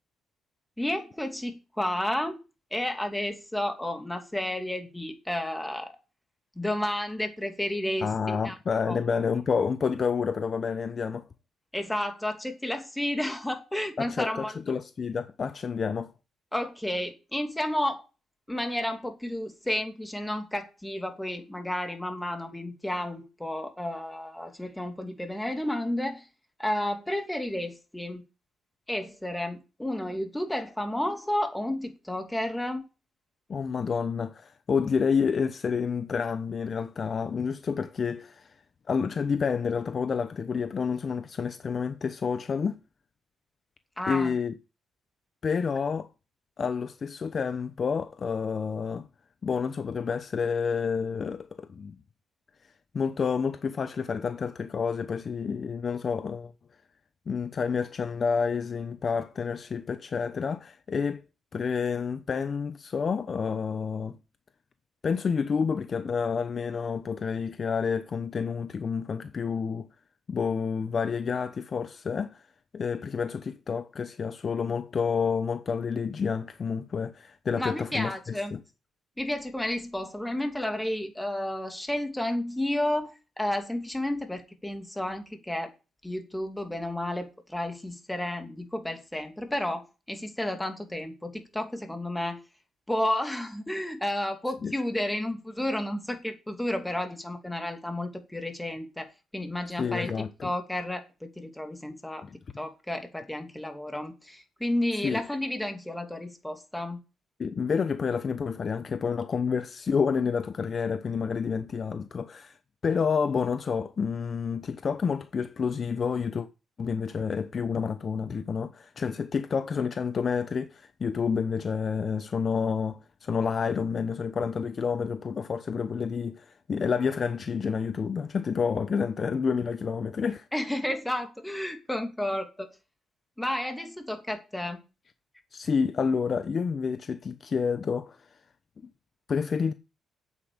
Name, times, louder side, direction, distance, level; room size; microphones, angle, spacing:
voice 1, 0.8-2.4 2.7-5.9 6.6-8.5 8.9-9.0 11.7-14.5 16.5-18.1 18.5-26.3 26.6-28.2 28.9-32.8 44.0-44.3 77.6-78.5 79.2-85.7 86.0-92.4 92.9-100.1 100.4-102.3 102.6-107.0 130.5-132.7 133.4-134.8, left 1 dB, 5° left, 2.8 m, -31 dB
voice 2, 8.0-11.3 14.0-16.1 33.5-38.5 38.9-42.8 44.1-44.5 45.4-46.1 46.6-49.1 49.4-52.0 52.9-56.5 57.3-61.2 61.5-64.1 65.0-69.9 70.3-72.4 72.7-78.1 78.5-78.6 94.6-94.7 99.8-100.5 102.2-102.3 105.0-105.3 107.4-112.6 112.8-116.5 116.8-130.5 135.5-138.2 139.3-139.7, left 6 dB, 45° left, 0.9 m, -29 dB
8.5 x 8.3 x 8.8 m
cardioid pair, 90°, 0 cm